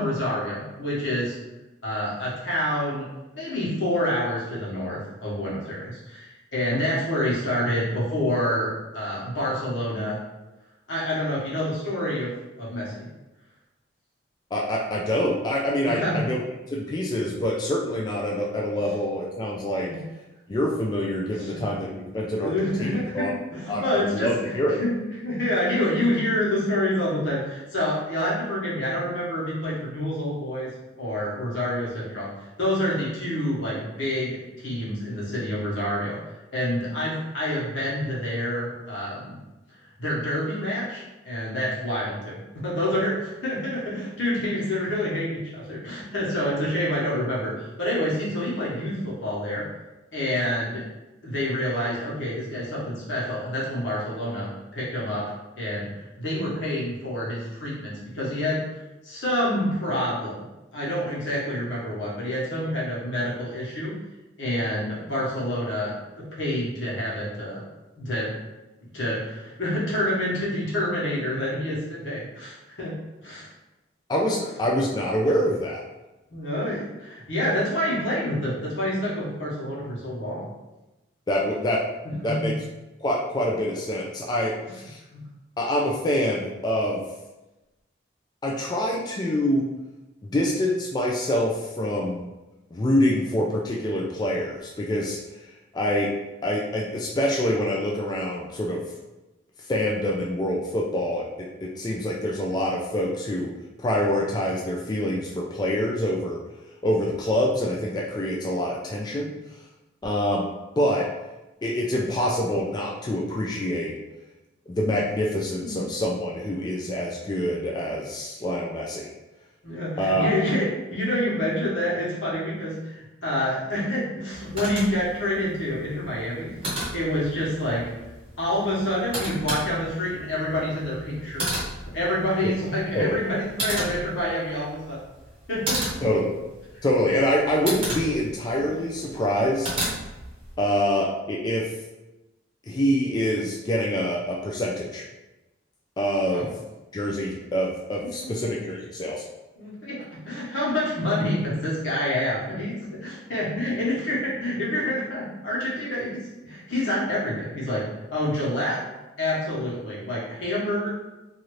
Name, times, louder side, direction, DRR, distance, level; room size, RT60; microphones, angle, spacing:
voice 1, 0.0-1.4 1.8-3.1 3.3-10.2 10.9-13.1 15.8-16.2 19.9-20.0 21.4-21.6 22.4-30.7 31.0-32.3 32.6-36.2 36.5-39.4 40.0-49.6 50.1-50.8 51.2-55.3 55.6-55.9 56.2-58.6 59.0-60.4 60.7-63.9 64.4-67.6 68.0-68.3 68.8-73.0 73.2-73.5 76.3-80.5 82.2-82.6 85.1-85.2 115.6-115.7 119.6-127.9 128.4-131.7 131.9-135.0 135.5-135.8 146.3-146.5 148.2-148.3 149.6-158.8 159.2-160.9, left 1 dB, 85° left, -6 dB, 1.1 m, -27 dB
voice 2, 14.5-16.4 16.7-19.9 20.5-23.3 23.7-24.8 74.1-75.8 81.3-81.8 82.1-82.5 83.0-85.0 85.6-87.0 88.4-89.7 90.2-92.2 92.7-95.2 95.7-96.1 96.4-98.8 99.7-103.5 103.8-106.4 106.8-109.3 110.0-110.5 110.8-111.1 111.6-113.9 114.7-119.1 120.0-120.3 132.4-132.5 132.9-133.1 136.0-136.3 136.8-139.7 140.6-141.7 142.7-145.0 146.0-146.5 146.9-149.2, equal, 20° left, -3 dB, 0.3 m, -25 dB
sound 1, 124.3-140.6, right 1 dB, 30° right, 0.8 m, -34 dB
2.7 x 2.4 x 3.1 m, 1.0 s
head